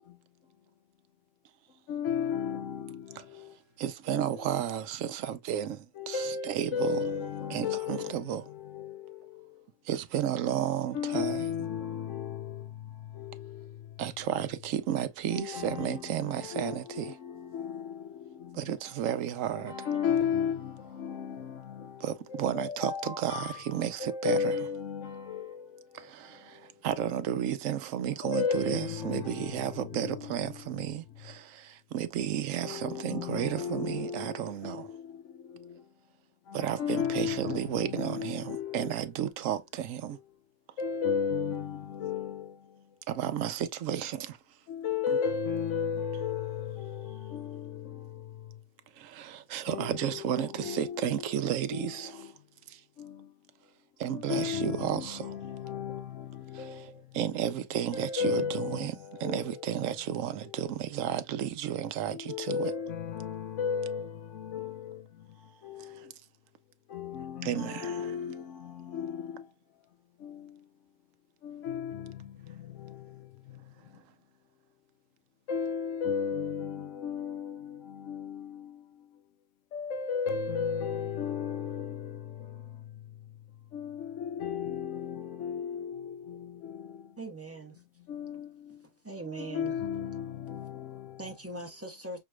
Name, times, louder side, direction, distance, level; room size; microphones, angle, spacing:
voice 1, 1.9-3.5 4.1-4.3 6.0-8.1 8.4-9.2 10.9-12.6 13.2-13.6 15.3-18.1 18.4-18.5 19.5-22.0 22.3-23.6 24.0-25.6 28.2-30.5 32.6-34.9 36.5-38.9 40.8-42.5 44.7-48.0 49.7-51.4 51.7-51.9 53.0-53.1 54.1-56.9 57.9-59.5 60.4-60.6 62.1-65.0 65.6-66.1 66.9-69.4 70.2-70.5 71.4-72.2 72.8-73.0 75.5-78.7 79.7-82.2 83.7-86.9 88.1-88.5 89.4-91.2, left 7 dB, 70° left, 1.1 m, -34 dB
voice 2, 3.8-7.1 7.5-8.4 9.8-11.5 14.0-17.2 18.5-19.9 22.0-24.6 25.9-34.9 36.5-40.2 43.1-44.4 45.1-45.2 48.9-52.3 52.7-52.8 54.0-55.3 56.5-62.7 65.8-66.1 67.4-68.1, right 10 dB, 80° right, 1.0 m, -33 dB
voice 3, 87.2-87.8 89.0-89.8 91.2-92.2, right 2 dB, 10° right, 1.0 m, -40 dB
5.9 x 3.1 x 2.2 m
omnidirectional pair, 1.4 m